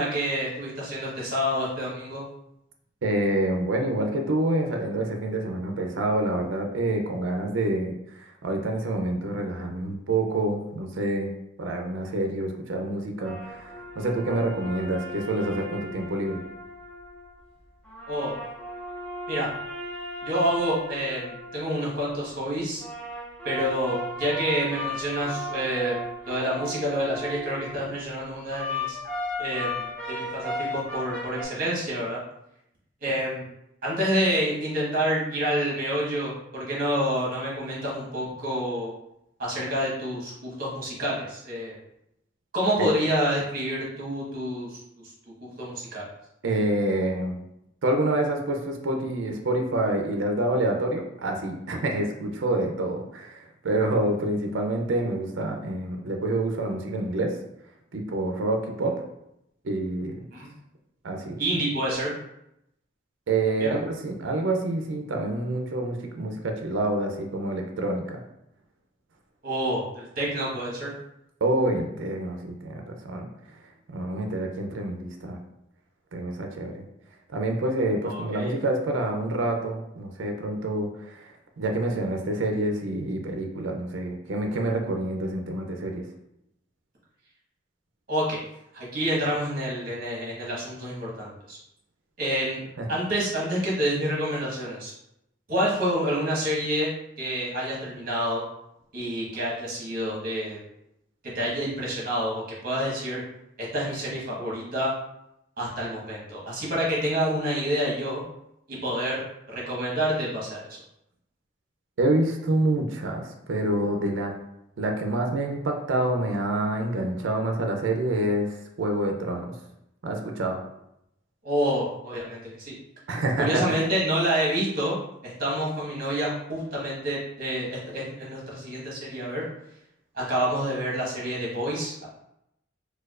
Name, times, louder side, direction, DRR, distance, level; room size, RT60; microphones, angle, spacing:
voice 1, 0.0-2.2 18.1-18.3 19.3-19.5 20.2-22.8 23.4-25.9 26.3-29.0 29.4-32.2 33.0-33.5 33.8-38.9 39.4-41.8 42.5-44.8 45.6-46.0 60.3-60.5 61.4-62.1 63.6-63.8 69.4-70.9 78.0-78.5 88.1-88.4 88.7-91.6 92.2-92.6 92.9-94.9 95.5-96.9 97.2-98.4 98.9-100.6 101.2-103.2 103.6-104.9 105.6-108.2 108.7-110.8 121.4-122.8 123.4-125.0 125.2-129.4 130.1-132.1, equal, 45° right, -5 dB, 1.1 m, -28 dB
voice 2, 3.0-11.3 11.6-16.4 42.8-42.9 46.4-47.4 47.8-57.4 57.9-59.0 59.6-60.2 61.0-61.4 63.3-68.2 71.4-73.3 73.9-75.4 76.1-76.8 77.3-86.0 92.8-92.9 112.0-114.3 114.8-119.5 120.0-120.6 123.1-123.6, right 1 dB, 75° right, 3 dB, 0.5 m, -27 dB
sound 1, 13.2-17.3 17.8-22.3 22.8-27.9 28.5-31.4, left 1 dB, 5° left, 0.5 m, -36 dB
4.3 x 2.3 x 2.4 m, 0.81 s
head